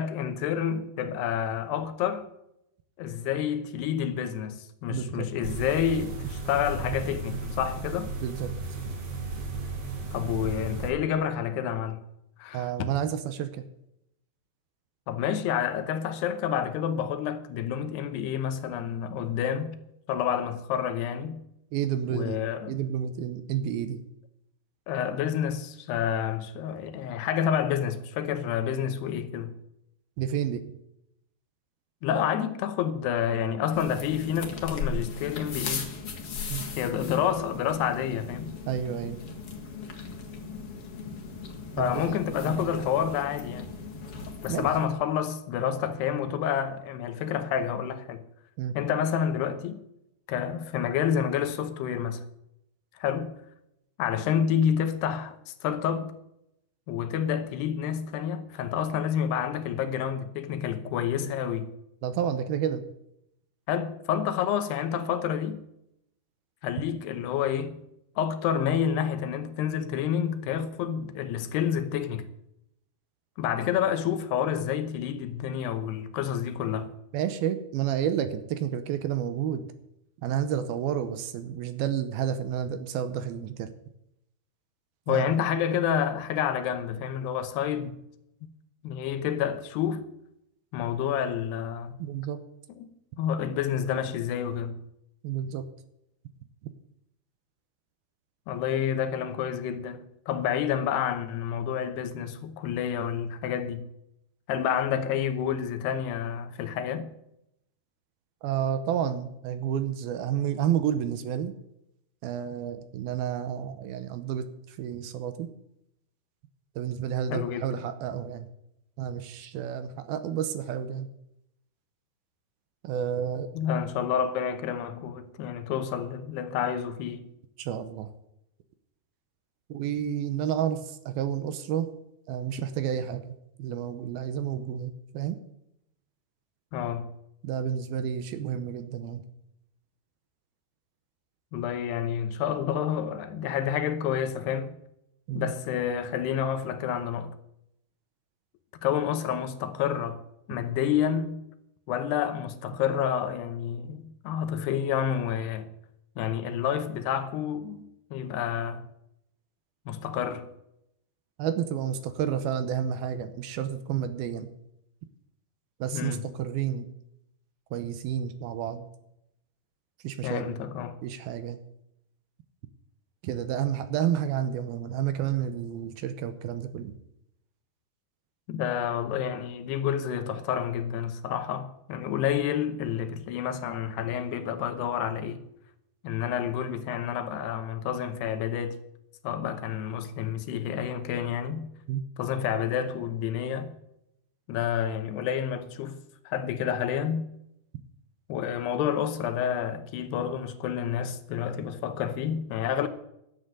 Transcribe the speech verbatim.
intern تبقى اكتر ازاي تليد البيزنس، مش بالظبط. مش ازاي تشتغل حاجه تكنيك، صح كده؟ بالظبط. طب وانت ايه اللي جبرك على كده يا معلم؟ آه، ما انا عايز افتح شركه. طب ماشي، ع- تفتح شركه بعد كده باخد لك دبلومه ام بي اي مثلا قدام ان شاء الله بعد ما تتخرج يعني. ايه دبلومه دي ايه دبلومه ان بي اي دي؟ وبزنس مش يعني حاجه تبع البيزنس، مش فاكر بيزنس وايه كده. دي فين دي؟ لا عادي بتاخد، آه، يعني اصلا ده في في ناس بتاخد ماجستير ام بي اي، هي د- دراسه دراسه عاديه فاهم. ايوه ايوه. طب فممكن تبقى تاخد الحوار ده عادي يعني، بس بعد ما ماشي. تخلص دراستك فاهم وتبقى. ما هي الفكره في حاجه، هقول لك حاجه. مم. انت مثلا دلوقتي ك في مجال زي مجال السوفت وير مثلا، حلو، علشان تيجي تفتح ستارت اب وتبدا تليد ناس تانية، فانت اصلا لازم يبقى عندك الباك جراوند التكنيكال كويسه قوي. لا طبعا ده كده كده. حلو، فانت خلاص يعني انت الفتره دي خليك اللي هو ايه، اكتر مايل ناحيه ان انت تنزل تريننج تاخد السكيلز التكنيكال. بعد كده بقى شوف حوار ازاي تليد الدنيا والقصص دي كلها. ماشي، ما انا قايل لك التكنيكال كده كده موجود. انا هنزل اطوره، بس مش ده الهدف ان انا د- بسبب داخل الانترن. هو يعني فاهم. انت حاجة كده، حاجة على جنب فاهم، اللي هو سايد، ان ايه تبدأ تشوف موضوع ال بالظبط. هو البيزنس ده ماشي ازاي وكده. بالظبط. والله ده كلام كويس جدا. طب بعيدا بقى عن موضوع البيزنس والكلية والحاجات دي، هل بقى عندك أي جولز تانية في الحياة؟ آه طبعا جولز، اهم اهم جول بالنسبه لي آه ان انا يعني انضبط في صلاتي. ده بالنسبه لي، هذا ده اللي حلو بحاول جدا. احققه يعني. انا مش آه، محققه، بس بحاول يعني. آه لا إن شاء الله ربنا يكرمك وت- يعني توصل للي أنت عايزه فيه. ان شاء الله. وان انا اعرف اكون اسره آه مش محتاجه اي حاجه، اللي موجود اللي عايزاه موجوده، فاهم. اه ده بالنسبه لي شيء مهم جدا يعني. والله يعني إن شاء الله دي ح- دي حاجة كويسة فاهم. بس آه، خليني أقف لك كده عند نقطة. تكون أسرة مستقرة ماديا ولا مستقرة يعني عاطفيا، ويعني اللايف بتاعكو يبقى مستقر. حياتنا تبقى مستقره فعلا، دي اهم حاجه، مش شرط تكون ماديا، بس امم مستقرين كويسين مع بعض. مفيش مشاكل، فهمتك اه. مفيش حاجه كده. ده اهم ح- ده اهم حاجه عندي عموما، اهم كمان من الشركه والكلام ده كله. ده والله يعني دي جولز تحترم جدا الصراحة، يعني قليل اللي بتلاقيه مثلا حاليا بيبقى بدور على ايه، ان انا الجول بتاعي ان انا ابقى منتظم في عباداتي، سواء بقى كان مسلم مسيحي ايا كان يعني، منتظم في عباداته الدينية. ده يعني قليل ما بتشوف حد كده حاليا. وموضوع الأسرة ده أكيد برضه مش كل الناس دلوقتي بتفكر فيه، يعني أغلب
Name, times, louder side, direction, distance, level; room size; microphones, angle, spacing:
voice 1, 0.0-2.3 3.0-8.1 10.1-12.0 12.4-12.7 15.1-19.8 20.1-21.4 22.1-22.8 24.9-29.5 32.0-36.0 36.8-38.5 41.8-43.7 44.4-48.2 48.8-49.8 50.3-52.3 53.0-53.3 54.0-56.1 56.9-61.7 63.7-65.6 66.6-67.8 68.2-72.3 73.4-76.9 85.1-88.0 88.8-90.1 90.7-91.9 92.8-92.9 93.2-94.8 98.5-103.9 104.5-107.1 117.3-117.8 123.5-127.3 136.7-137.1 141.5-144.8 145.3-147.3 148.8-150.2 150.5-151.4 151.9-155.7 156.2-158.8 159.9-160.5 165.9-166.3 170.2-171.0 178.5-185.4 186.0-188.8 189.2-191.7 192.2-193.7 194.5-196.0 196.3-197.3 198.3-202.9, left 9 dB, 85° left, 3.0 m, -29 dB
voice 2, 4.9-5.3 8.2-8.5 12.5-13.7 21.7-22.4 22.7-24.0 30.2-30.6 36.5-36.6 38.7-39.2 41.8-42.2 42.5-42.7 44.5-44.7 48.6-48.8 62.0-62.8 77.1-79.7 80.2-83.7 85.1-85.3 92.0-92.4 95.2-95.6 96.6-96.7 98.7-98.8 108.4-111.5 112.2-115.5 116.8-118.5 119.0-121.1 122.8-123.5 127.6-128.1 129.7-131.9 132.3-133.3 133.6-135.4 137.4-139.2 145.3-145.5 161.4-164.5 165.8-166.9 167.7-168.9 170.0-170.4 171.0-171.6 173.2-177.0 191.9-192.0, right 9 dB, 75° right, 2.6 m, -30 dB
sound 1, 5.4-10.9, right 3 dB, 45° right, 2.8 m, -35 dB
sound 2, 33.7-44.9, left 4 dB, 50° left, 2.0 m, -38 dB
12.0 x 7.9 x 8.9 m
omnidirectional pair, 4.7 m